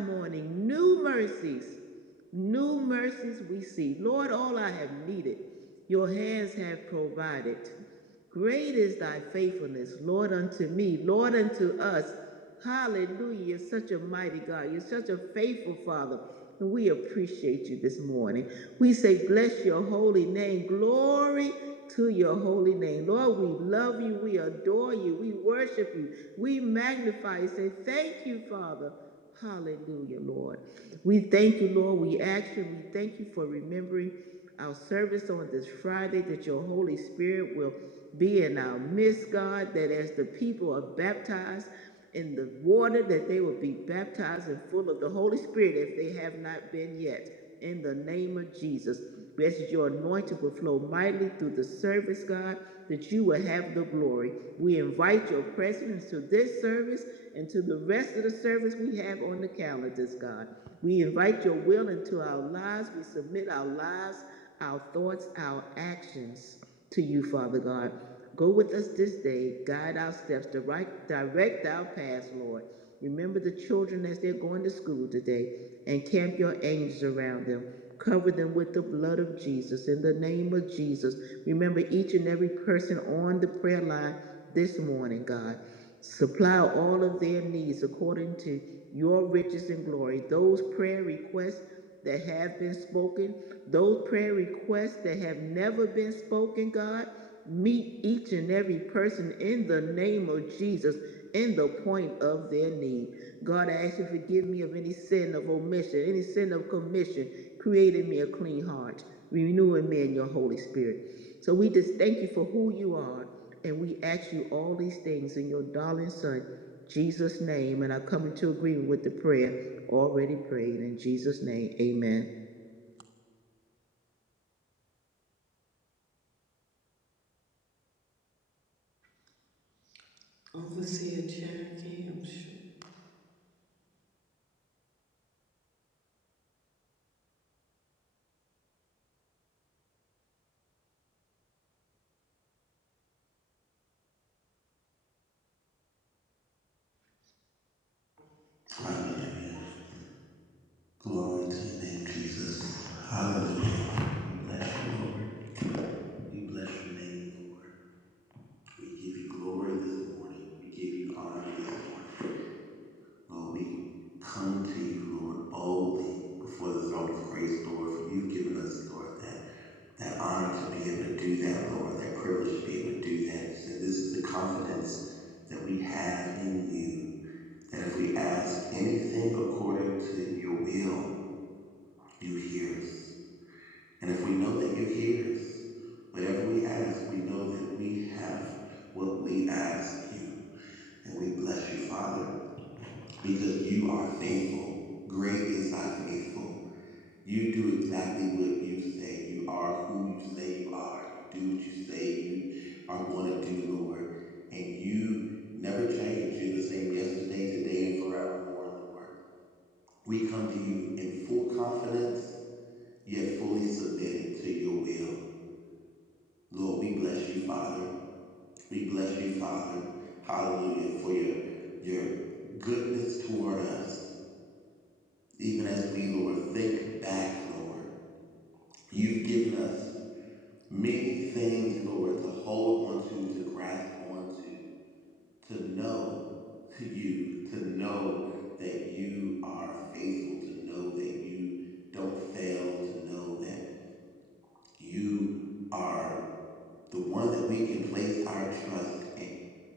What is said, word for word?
morning, new mercies, new mercies we see. Lord, all I have needed, your hands have provided. Great is thy faithfulness, Lord, unto me, Lord, unto us. Hallelujah. You're such a mighty God. You're such a faithful Father. And we appreciate you this morning. We say, bless your holy name. Glory to your holy name. Lord, we love you. We adore you. We worship you. We magnify you. Say, thank you, Father. Hallelujah, Lord. We thank you, Lord. We ask you. We thank you for remembering our service on this Friday, that your Holy Spirit will be in our midst, God, that as the people are baptized in the water, that they will be baptized and full of the Holy Spirit if they have not been yet. In the name of Jesus, we ask that your anointing will flow mightily through the service, God, that you will have the glory. We invite your presence to this service and to the rest of the service we have on the calendars, God. We invite your will into our lives. We submit our lives, our thoughts, our actions to you, Father God. Go with us this day. Guide our steps. Direct, direct our paths, Lord. Remember the children as they're going to school today, and camp your angels around them. Cover them with the blood of Jesus. In the name of Jesus, remember each and every person on the prayer line this morning, God. Supply all of their needs according to your riches and glory. Those prayer requests that have been spoken, those prayer requests that have never been spoken, God, meet each and every person in the name of Jesus in the point of their need. God, I ask you to forgive me of any sin of omission, any sin of commission, creating me a clean heart, renewing me in your Holy Spirit. So we just thank you for who you are, and we ask you all these things in your darling Son, Jesus' name, and I come into agreement with the prayer already prayed. In Jesus' name, amen. Overseer Cherokee, I'm sure. Hallelujah. Glory to your name, Jesus. Hallelujah. We bless you, Lord. We bless your name, Lord. We give you glory this morning. We give you honor this morning. Lord, we come to you, Lord, boldly before the throne of grace, Lord, for you've given us, Lord, that, that honor to be able to do that, Lord, that privilege to be able to do that. So this is the confidence that we have in you, that if we ask anything according to your will, you hear us. And if we know that you hear us, whatever we ask, we know that we have what we ask you. And we bless you, Father, because you are faithful. Great is thy faithful. You do exactly what you say. You are who you say you are. You do what you say you are going to do, Lord. And you never change. You're the same yesterday, today, and forevermore, Lord. We come to you in full confidence, yet fully submitted to your will. Lord, we bless you, Father. We bless you, Father. Hallelujah, for your, your goodness toward us. Even as we, Lord, think back, Lord, you've given us many things, Lord, to hold onto, to grasp onto, to know you, to know that you are faithful, to know that you don't fail, to know that you are the one that we can place our trust in.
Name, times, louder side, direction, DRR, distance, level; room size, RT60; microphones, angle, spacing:
voice 1, 0.0-1.8 2.3-5.3 5.9-7.7 8.3-12.1 12.6-16.2 16.6-28.9 29.4-34.1 34.6-37.7 38.1-47.2 47.6-52.6 52.9-54.3 54.6-60.5 60.8-66.6 66.9-67.9 68.3-72.6 73.0-75.5 75.9-77.6 78.0-84.1 84.5-88.6 88.9-91.6 92.0-97.1 97.5-108.9 109.3-113.2 113.6-116.4 116.9-119.5 119.9-122.3, right 3 dB, 60° right, 10 dB, 0.7 m, -29 dB
voice 2, 130.5-132.5 132.9-133.0 148.2-148.3 148.8-149.4, right 1 dB, 85° right, 1 dB, 4.0 m, -40 dB
voice 3, 148.7-150.0 151.0-155.3 155.5-155.8 156.3-157.7 158.8-162.5 163.3-163.8 164.2-175.2 175.5-177.4 177.7-181.1 182.0-183.1 183.5-185.6 186.1-192.4 192.8-194.8 195.1-204.2 204.5-209.1 210.0-212.3 213.1-215.2 216.5-218.0 218.7-222.2 222.4-224.1 225.4-227.9 228.9-230.3 230.7-234.6 235.4-236.3 236.7-241.6 241.9-243.7 244.8-245.5 245.7-246.3 246.9-249.3, equal, 15° right, -4 dB, 6.8 m, -34 dB
27.5 x 13.0 x 8.8 m, 2.1 s
head